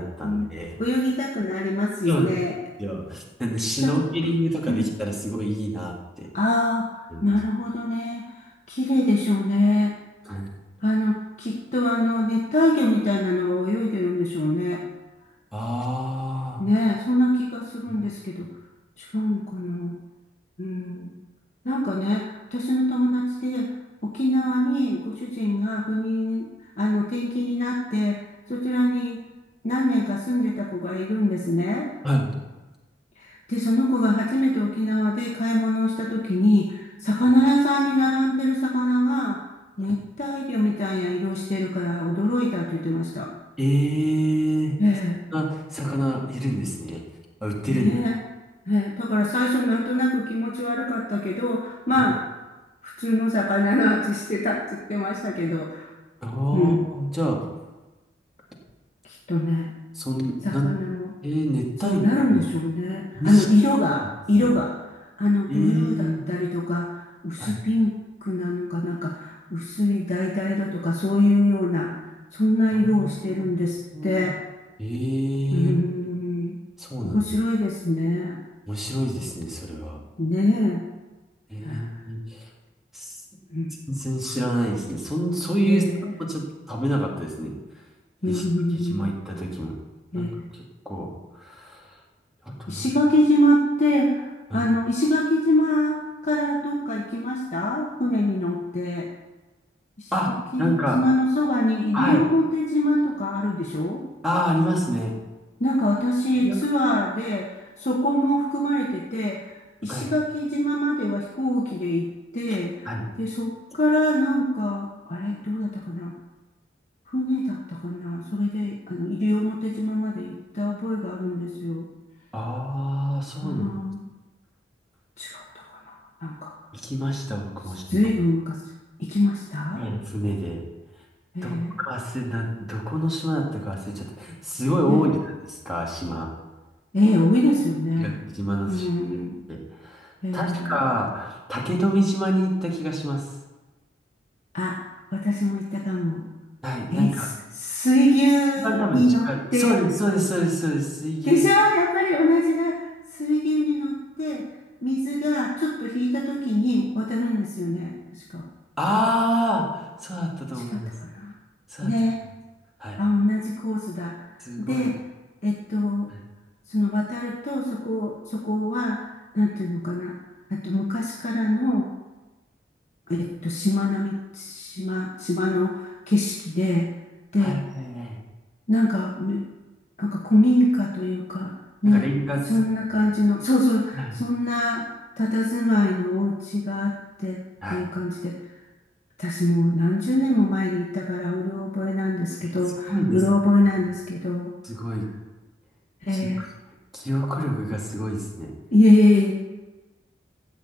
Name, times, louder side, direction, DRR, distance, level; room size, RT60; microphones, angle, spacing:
voice 1, 0.0-0.8 2.1-2.3 2.8-6.3 7.1-7.3 10.3-10.5 15.5-16.6 17.9-18.0 32.0-32.4 43.6-44.8 45.3-47.0 47.4-47.9 56.2-57.4 60.0-60.7 61.2-62.1 63.2-63.5 64.3-64.5 65.5-66.2 67.4-67.6 72.7-73.6 73.9-74.3 74.8-75.7 76.8-77.3 78.7-80.0 81.5-82.4 82.9-83.2 83.9-85.9 86.2-87.6 88.3-88.4 88.7-89.8 90.1-91.1 91.4-91.9 92.5-92.9 94.5-94.7 100.1-101.0 101.9-102.2 104.2-105.2 106.4-106.6 109.8-110.1 112.5-112.6 112.8-113.0 122.3-123.6 126.7-128.0 129.7-130.6 131.4-135.1 135.5-136.3 138.0-138.9 139.5-143.3 146.6-147.3 148.6-151.4 158.8-160.9 161.7-161.9 162.8-163.0 164.4-164.9 177.4-178.2 181.8-182.4 183.9-184.2 187.6-187.9 192.4-192.5 192.9-193.2 194.6-195.1 196.1-196.5 196.9-198.5, equal, ahead, -2 dB, 1.9 m, -26 dB
voice 2, 0.8-2.5 3.8-4.0 4.7-4.9 6.3-8.3 8.7-9.9 10.8-14.8 16.6-18.5 19.0-19.9 20.6-21.1 21.6-23.7 24.0-26.5 26.8-29.2 29.6-31.9 33.2-39.4 39.8-43.3 44.8-45.2 47.7-48.2 48.7-52.2 52.8-55.9 56.5-56.8 59.0-59.7 60.4-61.1 61.8-64.7 65.2-67.9 68.2-74.4 75.5-76.6 77.0-78.4 80.2-80.8 81.6-81.9 83.5-83.7 85.7-86.1 88.2-89.1 90.1-90.4 92.7-99.1 100.0-100.1 100.5-104.0 105.6-109.4 109.8-112.1 112.3-116.1 117.1-121.9 123.4-124.1 125.2-125.9 126.2-126.5 127.9-128.6 129.0-129.8 131.3-131.8 134.9-135.2 136.9-138.2 138.7-139.4 140.2-140.8 144.5-144.8 145.1-146.3 146.9-147.3 147.5-149.3 149.5-149.7 151.2-152.8 153.1-154.5 154.8-158.5 160.7-161.3 161.8-162.2 163.0-164.1 164.6-165.0 165.4-166.1 166.7-169.1 169.3-170.1 170.5-171.9 173.1-176.9 177.3-177.6 178.7-179.4 180.0-181.5 181.8-182.1 182.4-184.8 185.2-186.9 187.2-187.4 187.7-188.4 189.2-194.5 196.0-196.4 198.7-199.3, left 1 dB, 40° left, -2 dB, 1.1 m, -23 dB
13.5 x 5.1 x 8.3 m, 1.2 s
head